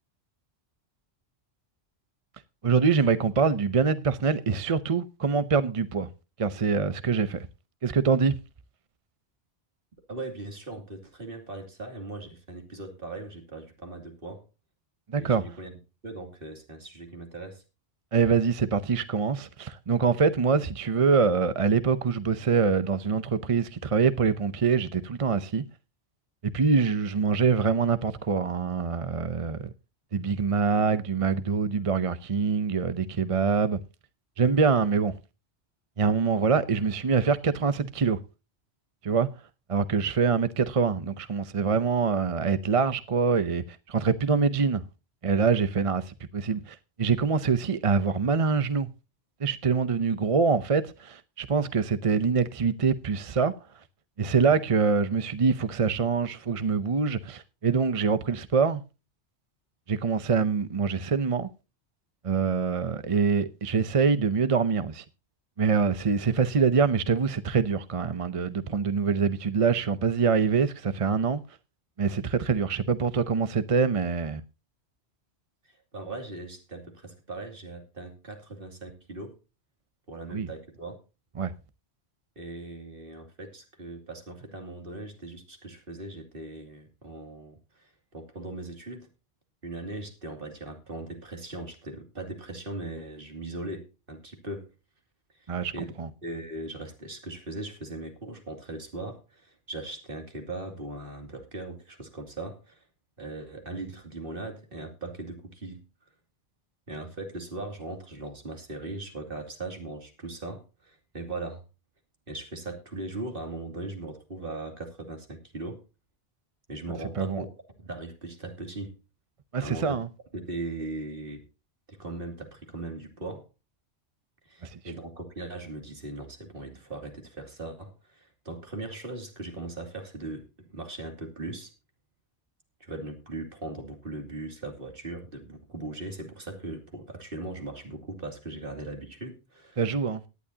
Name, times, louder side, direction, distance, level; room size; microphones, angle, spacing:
voice 1, 2.6-6.1 6.4-7.5 7.8-8.4 15.1-15.4 18.1-25.6 26.4-29.7 30.1-33.8 34.4-35.1 36.0-38.2 39.0-39.3 39.7-44.8 45.2-48.9 49.4-53.5 54.2-58.8 59.9-61.5 62.2-65.0 65.6-71.4 72.0-74.4 80.3-80.5 81.4-81.5 95.5-96.1 117.2-117.4 119.5-120.1 124.6-124.8 139.8-140.2, right 5 dB, 35° right, 0.6 m, -25 dB
voice 2, 10.1-14.4 15.2-15.8 16.0-17.6 54.4-54.6 75.7-79.4 80.1-81.0 82.4-89.1 89.6-94.7 95.3-95.9 96.2-102.8 103.2-105.8 106.9-111.6 112.3-115.8 116.7-117.5 117.8-118.9 119.6-120.0 120.3-121.4 121.9-123.4 124.4-131.7 132.8-139.8, right 2 dB, 55° right, 2.9 m, -39 dB
17.5 x 11.5 x 2.8 m
omnidirectional pair, 1.1 m